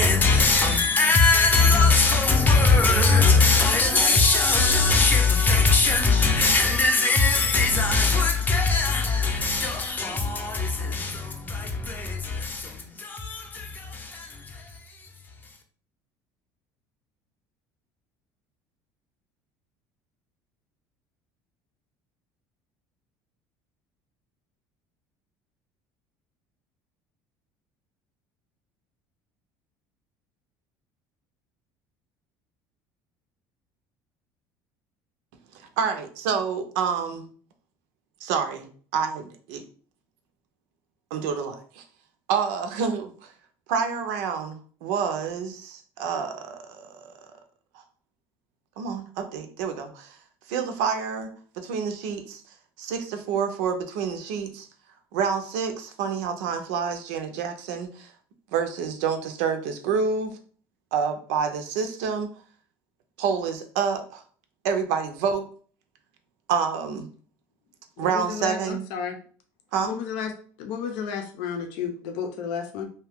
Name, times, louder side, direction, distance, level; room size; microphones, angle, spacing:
voice 1, 0.0-15.1, left 3 dB, 20° left, 0.6 m, -21 dB
voice 2, 35.8-37.3 38.2-38.7 38.9-39.6 41.1-41.8 42.3-43.3 43.7-47.1 47.7-47.8 48.8-50.2 50.5-51.3 51.6-52.4 52.8-54.7 55.1-58.1 58.5-60.4 60.9-62.3 63.2-64.2 64.6-65.5 66.5-67.1 68.0-68.9 69.7-69.9, right 6 dB, 90° right, 0.6 m, -28 dB
voice 3, 68.0-69.2 69.8-70.3 70.6-72.9, left 7 dB, 80° left, 0.6 m, -32 dB
2.7 x 2.3 x 3.5 m
cardioid pair, 130°, 8 cm